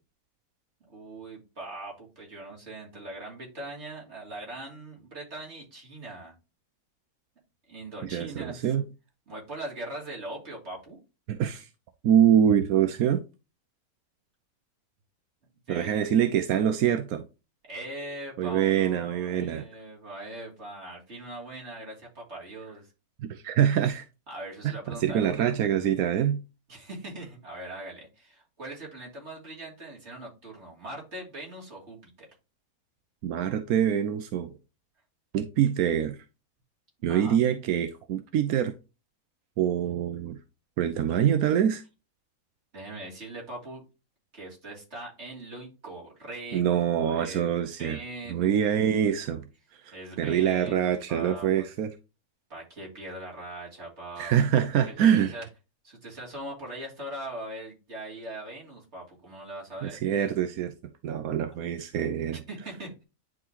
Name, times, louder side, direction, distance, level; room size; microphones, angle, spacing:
voice 1, 0.9-6.3 7.7-8.7 9.3-11.0 15.7-15.9 17.6-22.9 24.3-25.5 26.7-32.3 37.1-37.4 42.7-43.8 44.3-46.6 47.1-49.1 49.9-51.7 52.5-54.3 54.9-55.4 55.8-60.0 62.5-63.0, right 1 dB, 50° right, 3.1 m, -41 dB
voice 2, 8.0-8.8 11.3-11.7 12.0-13.2 15.7-17.2 18.4-19.6 23.2-24.0 24.6-26.4 33.2-34.5 35.3-36.2 37.0-38.7 39.6-40.4 40.8-41.8 46.5-48.0 48.3-49.4 49.8-51.9 54.2-55.4 59.8-60.7 61.0-62.4, right 9 dB, 85° right, 1.2 m, -25 dB
10.5 x 3.7 x 2.9 m
omnidirectional pair, 1.5 m